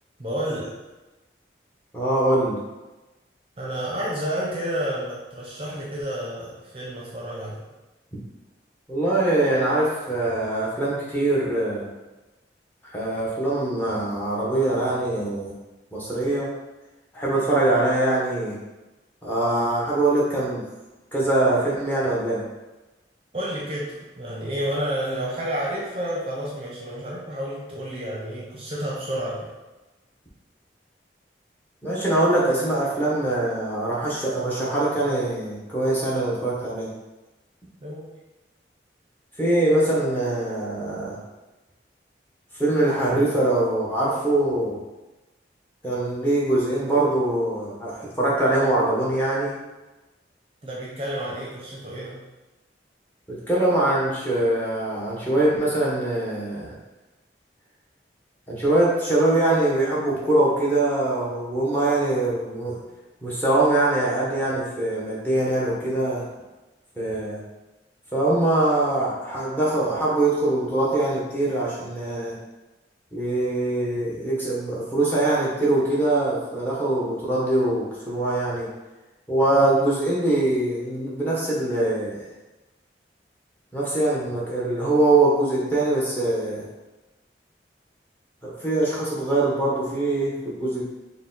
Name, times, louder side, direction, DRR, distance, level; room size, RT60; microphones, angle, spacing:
voice 1, 0.2-0.8 3.6-7.7 23.3-29.5 37.8-38.1 50.6-52.2, equal, 30° right, -5 dB, 0.7 m, -30 dB
voice 2, 1.9-2.6 8.9-11.9 12.8-15.5 15.9-16.5 17.1-18.6 19.2-20.6 21.1-22.4 31.8-36.9 39.4-41.2 42.6-44.8 45.8-49.6 53.3-56.7 58.5-62.8 63.2-66.2 67.0-67.4 68.1-72.3 73.1-78.7 79.3-82.2 83.7-86.6 88.4-90.8, right 2 dB, 10° left, -7 dB, 0.9 m, -23 dB
4.7 x 2.2 x 3.8 m, 1.1 s
head